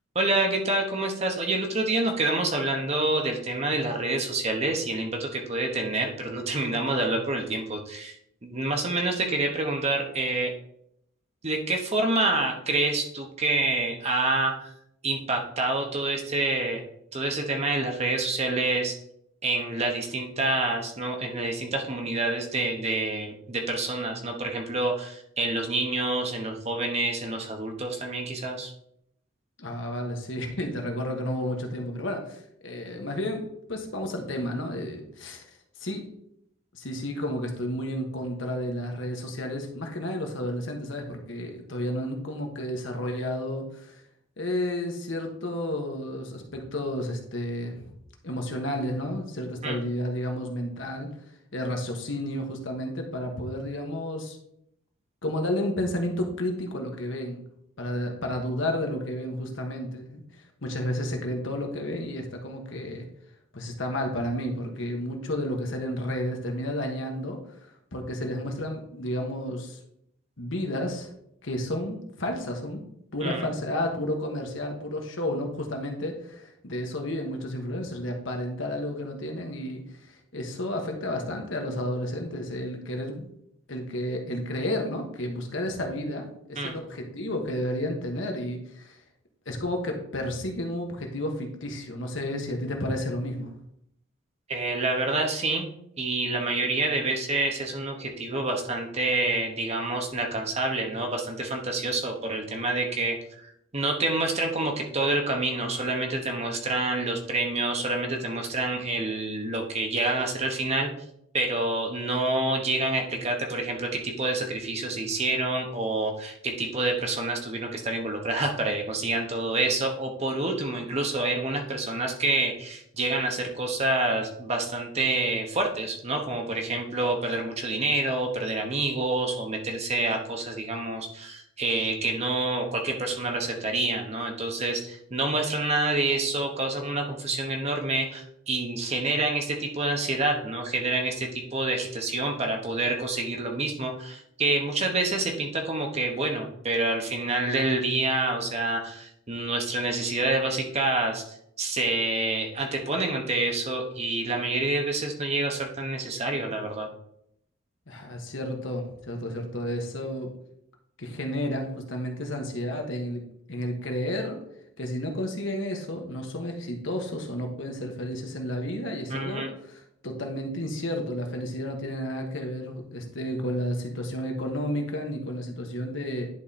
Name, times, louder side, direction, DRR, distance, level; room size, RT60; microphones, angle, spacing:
voice 1, 0.1-8.2 8.4-10.5 11.4-14.7 15.0-16.8 17.1-18.9 19.4-28.7 49.6-49.8 73.2-73.5 86.6-86.8 94.5-95.7 96.0-110.9 111.3-156.9 169.1-169.5, right 2 dB, 30° right, 3 dB, 1.0 m, -27 dB
voice 2, 29.6-33.4 33.7-35.4 35.8-36.0 36.7-44.0 44.4-48.0 48.2-51.1 51.5-54.4 55.2-57.4 57.8-60.2 60.6-63.0 63.5-69.8 70.4-71.1 71.4-72.8 73.1-83.3 83.7-89.0 89.4-93.5 157.9-160.3 161.0-163.2 163.5-164.4 164.8-176.3, left 1 dB, 65° left, 2 dB, 1.3 m, -31 dB
10.5 x 3.8 x 4.2 m, 0.73 s
head